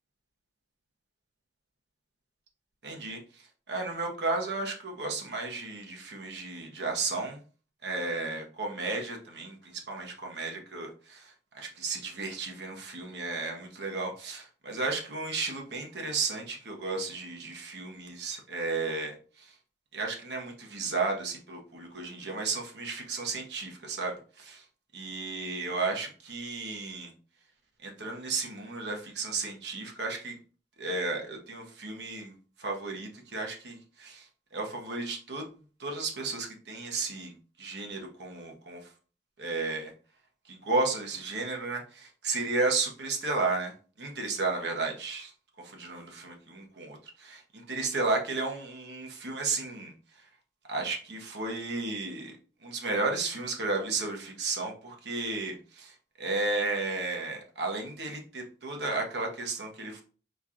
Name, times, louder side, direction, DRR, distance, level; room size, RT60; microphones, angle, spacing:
voice 1, 2.8-3.2 3.7-7.4 7.8-19.5 19.9-24.6 24.9-27.1 27.8-30.3 30.8-34.3 34.5-35.5 35.8-38.8 39.4-39.9 40.5-43.7 44.0-45.3 45.6-47.4 47.7-49.9 50.7-52.3 52.6-60.0, right 3 dB, 75° right, 1 dB, 1.2 m, -33 dB
4.5 x 2.5 x 4.3 m, 0.37 s
head